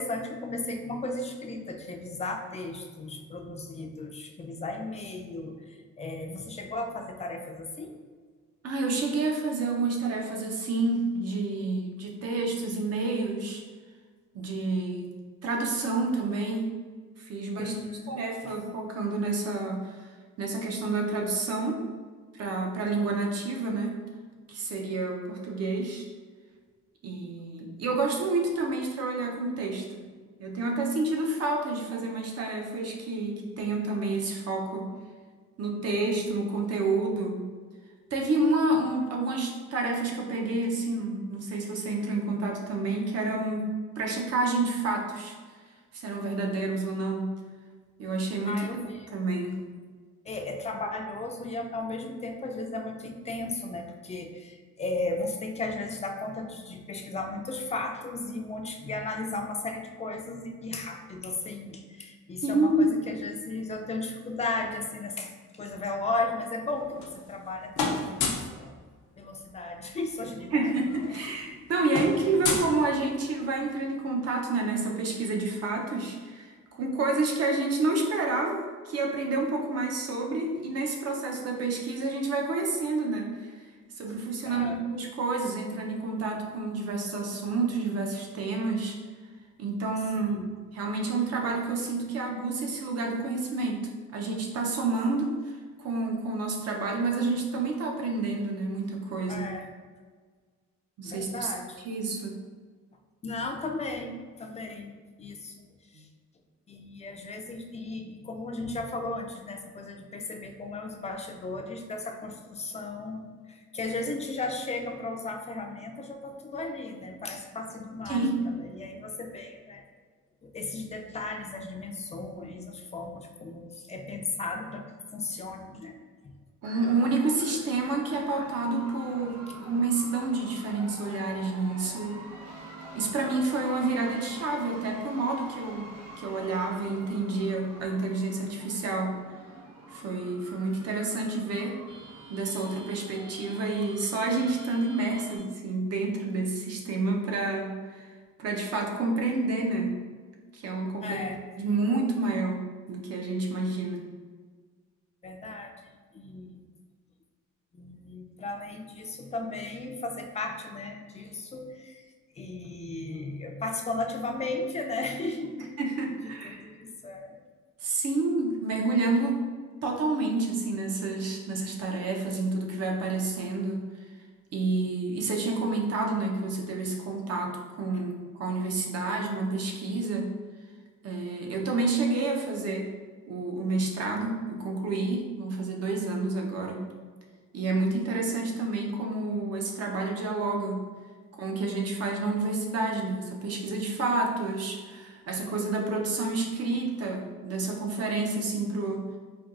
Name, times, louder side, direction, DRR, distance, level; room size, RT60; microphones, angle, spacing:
voice 1, 0.0-7.9 17.6-18.5 48.4-49.1 50.2-68.7 69.2-70.8 71.1-71.2 71.5-71.6 84.5-84.8 90.2-90.6 99.3-99.7 101.0-101.8 103.2-106.1 106.7-119.8 120.4-124.9 125.1-126.0 151.0-151.4 155.2-156.7 157.7-165.7 166.2-167.4, left 2 dB, 20° left, 3 dB, 0.4 m, -35 dB
voice 2, 8.6-13.6 14.3-15.1 15.4-16.7 17.3-17.7 18.1-19.9 20.4-21.8 22.3-24.0 24.5-26.1 27.0-30.0 30.4-34.9 35.6-37.5 38.1-45.3 45.9-47.3 48.0-48.8 49.1-49.7 62.4-63.0 70.5-76.5 76.8-83.5 83.9-89.0 89.6-90.4 90.7-95.3 95.8-99.5 101.0-101.5 101.8-102.3 105.9-106.0 118.1-118.4 126.6-132.2 132.9-135.9 136.2-139.2 139.9-141.8 142.3-148.0 148.4-150.0 150.5-151.2 151.6-154.1 165.8-166.6 167.8-169.4 169.8-173.8 174.5-180.3 181.0-182.9 183.3-186.8 187.5-190.8 191.4-199.0, right 3 dB, 55° right, 0 dB, 0.7 m, -29 dB
sound 1, 66.7-67.5 67.7-68.6 69.9-70.0 70.3-70.5 70.8-73.4, left 4 dB, 80° left, 0.6 m, -32 dB
sound 2, 126.6-145.4, right 2 dB, 90° right, 0.9 m, -46 dB
4.4 x 2.2 x 2.4 m, 1.5 s
cardioid pair, 90°, 30 cm